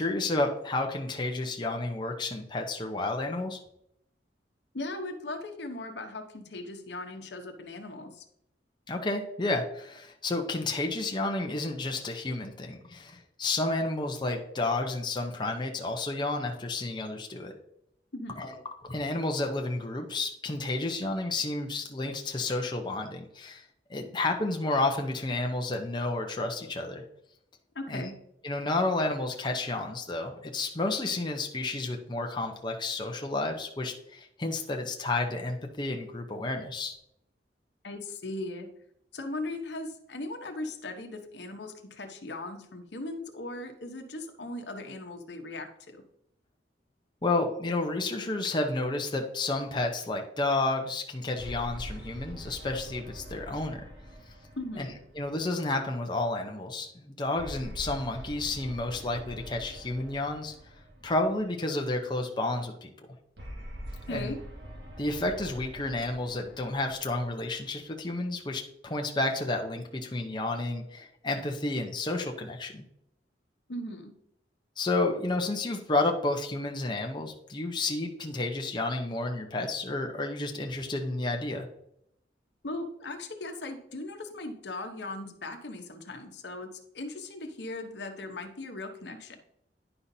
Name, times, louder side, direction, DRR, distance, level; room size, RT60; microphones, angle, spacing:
voice 1, 0.0-3.6 8.9-17.5 18.4-18.6 18.8-23.6 23.9-27.0 27.9-28.0 28.4-36.9 47.2-53.8 54.8-54.9 55.1-60.5 61.0-63.1 64.1-64.3 65.0-72.8 74.8-81.7, left 2 dB, 25° left, 2 dB, 0.7 m, -31 dB
voice 2, 4.7-8.2 18.1-18.4 27.7-28.1 37.8-38.7 39.1-46.0 54.6-54.9 64.1-64.4 73.7-74.1 82.6-89.4, left 2 dB, 75° left, 5 dB, 1.0 m, -38 dB
sound 1, 51.4-55.9 57.4-61.7 63.4-67.9, equal, 80° right, 1.6 m, -44 dB
9.9 x 5.6 x 2.7 m, 0.74 s
head